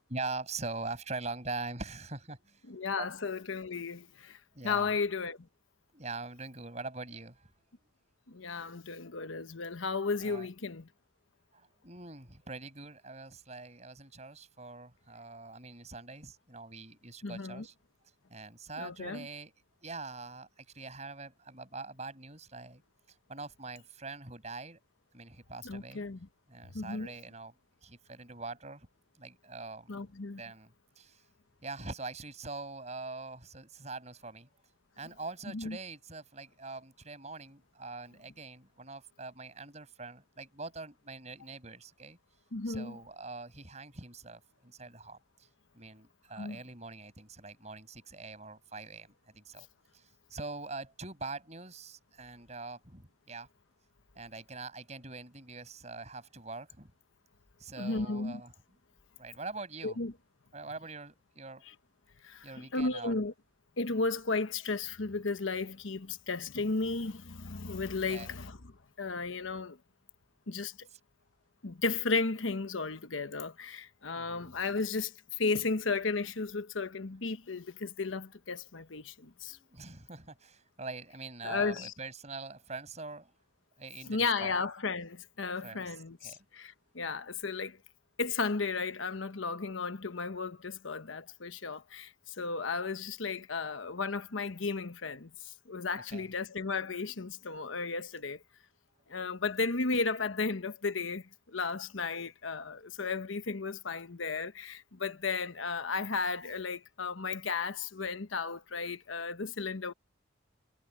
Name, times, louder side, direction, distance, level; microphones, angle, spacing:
voice 1, 0.1-2.6 3.0-3.1 4.5-4.9 5.9-7.5 10.2-10.5 11.5-17.7 18.3-19.5 19.8-22.8 23.1-24.8 25.1-26.0 26.5-27.5 27.8-28.9 29.2-30.0 30.3-31.2 31.6-34.5 35.0-42.2 42.6-45.5 45.7-49.7 49.9-53.5 54.1-56.9 57.6-58.5 59.2-60.0 60.5-61.6 62.4-63.2 68.1-68.3 74.1-74.5 79.2-83.3 83.8-84.6 85.6-85.9 86.2-86.4 96.1-96.3, right 3 dB, 35° right, 6.3 m, -43 dB
voice 2, 2.7-4.4 4.6-5.4 8.3-10.9 17.2-17.6 18.8-19.3 25.6-26.3 26.7-27.1 29.9-30.4 35.5-35.8 42.5-43.0 46.4-46.6 57.8-58.4 59.8-60.1 62.2-63.3 63.8-68.7 69.0-69.8 70.5-70.9 71.6-79.6 81.4-81.9 84.1-87.8 88.2-98.4 99.1-109.9, left 4 dB, 90° left, 1.1 m, -34 dB
head